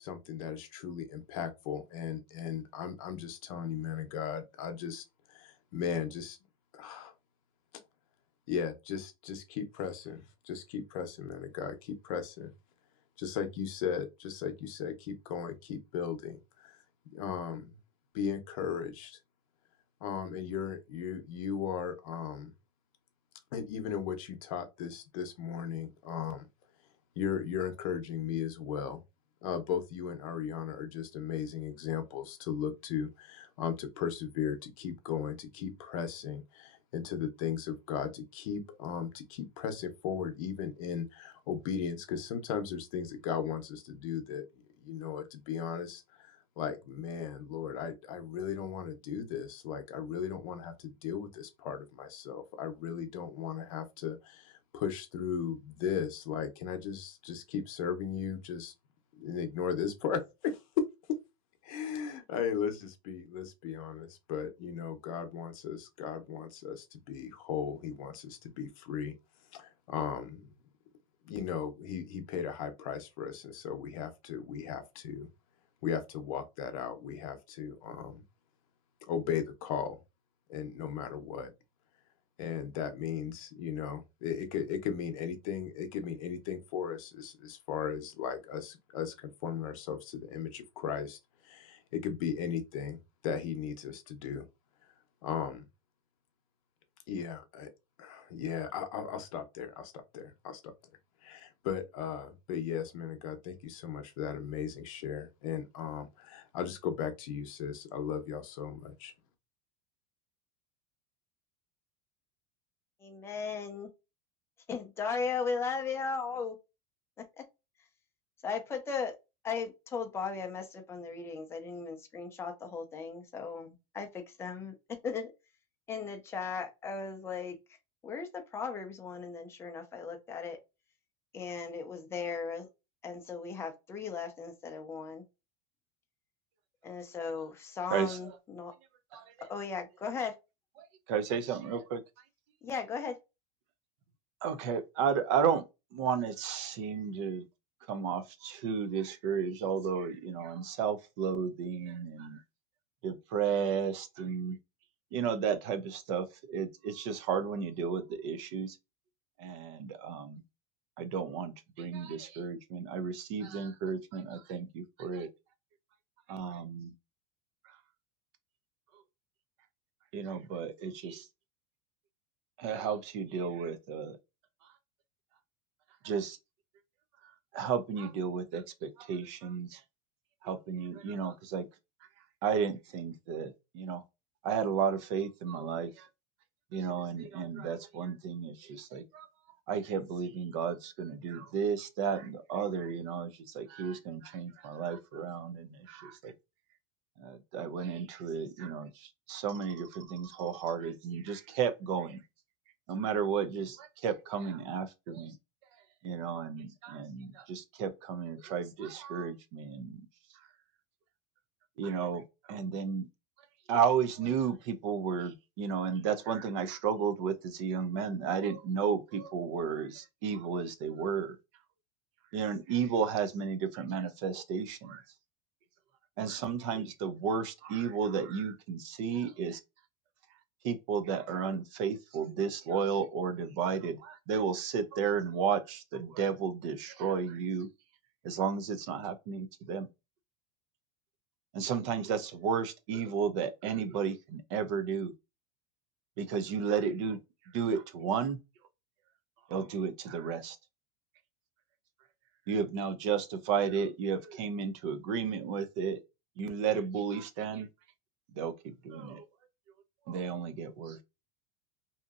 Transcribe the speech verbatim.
something that is truly impactful. And and I'm I'm just telling you, man of God, I just, man, just, yeah, just just keep pressing. Just keep pressing, man of God. Keep pressing. Just like you said, just like you said, keep going, keep building. Um, be encouraged. Um, and you're you you are um, and even in what you taught this this morning, um, you're you're encouraging me as well. Uh, both you and Ariana are just amazing examples to look to, um, to persevere, to keep going, to keep pressing into the things of God, to keep um, to keep pressing forward, even in obedience. Because sometimes there's things that God wants us to do that, you know, to be honest, like, man, Lord, I, I really don't want to do this. Like, I really don't want to have to deal with this part of myself. I really don't want to have to push through this. Like, can I just just keep serving you? Just and ignore this part. Hey, let's just be let's be honest. But you know, God wants us. God wants us to be whole. He wants us to be free. Um, you know, he he paid a high price for us, and so we have to we have to we have to walk that out. We have to um, obey the call, and no matter what. And that means, you know, it, it could it could mean anything. It could mean anything for us as, as far as like us us conforming ourselves to the image of Christ. It could be anything that he needs us to do. Um, yeah, I, yeah. I, I'll, I'll stop there. I'll stop there. I'll stop there. But uh, but yes, man of God, thank you so much for that amazing share. And um, I'll just go back to you, sis. I love y'all so much. Amen. Dario, we love you. So I put the, I told Bobby I messed up on the readings. I didn't even screenshot the whole thing, so I fixed them in the chat. I was like, where's the Proverbs one? And then sure enough, I looked at it and it was there. And so we have three left instead of one. And so Psalm, not, oh yeah, go ahead. Can I say something real quick? Yeah, go ahead. Okay, I, I don't want to seem to come off too discouraged, although, you know, in self-loathing and depressed and, you know, that type of stuff. It's it's just hard when you deal with the issues. And um, I don't want to bring discouragement. I received the encouragement. I thank you for it. Um, you know, but it's just, it helps you deal with uh, just helping you deal with expectations, helping you, you know, because like I didn't think that, you know, I had a lot of faith in my life, you know, and, and that's one thing. It's just like, I kept believing God's going to do this, that, and the other, you know, it's just like he was going to change my life around. And it's just like, uh, I went into it, you know, so many different things wholehearted, and you just kept going. No matter what, just kept coming after me, you know, and, and just kept coming and tried to discourage me. And, you know, and then I always knew people were, you know, and that's one thing I struggled with as a young man. I didn't know people were as evil as they were. You know, and evil has many different manifestations. And sometimes the worst evil that you can see is people that are unfaithful, disloyal, or divided. They will sit there and watch the devil destroy you as long as it's not happening to them. And sometimes that's the worst evil that anybody can ever do, because you let it do do it to one, they'll do it to the rest. You have now justified it. You have came into agreement with it. You let a bully stand, they'll keep doing it. They only get worse.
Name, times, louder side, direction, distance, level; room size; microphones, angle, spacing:
voice 1, 0.0-5.0 5.3-6.4 6.7-7.1 8.5-12.5 13.2-16.8 17.1-17.8 18.1-19.2 20.0-22.5 23.5-26.5 27.2-29.0 29.4-44.5 44.8-58.7 59.2-60.6 61.6-69.1 69.5-70.5 71.2-75.3 75.8-78.2 79.1-80.0 80.5-81.5 82.4-91.2 91.4-94.5 95.2-95.6 97.1-97.7 98.0-100.7 101.2-109.1, left 8 dB, 65° left, 0.7 m, -37 dB
voice 2, 113.0-113.9 114.7-116.6 117.4-117.5 118.4-119.2 119.4-124.7 125.0-125.3 125.9-127.6 128.0-130.6 131.3-132.7 133.0-135.2 136.8-138.7 139.4-140.3 142.6-143.2, left 5 dB, 15° left, 0.4 m, -37 dB
voice 3, 141.1-142.0 144.4-145.6 145.9-147.4 147.9-152.4 153.0-154.6 155.1-158.8 159.4-160.4 161.0-165.3 166.3-166.9 170.1-171.2 172.6-174.2 176.0-176.4 177.5-179.8 180.4-181.7 182.4-184.0 184.4-186.1 186.7-189.3 189.7-196.3 197.2-202.2 202.9-205.3 206.0-210.0 211.8-212.2 212.5-213.1 213.7-221.4 222.3-225.0 226.2-229.6 230.6-237.7 238.2-239.9 241.5-245.1 246.2-247.2 247.5-248.4 249.5-250.6 252.5-256.0 256.4-257.7 258.3-259.2 260.1-261.0, right 6 dB, 50° right, 0.5 m, -33 dB
2.8 x 2.6 x 2.4 m
supercardioid pair, 170°, 19 cm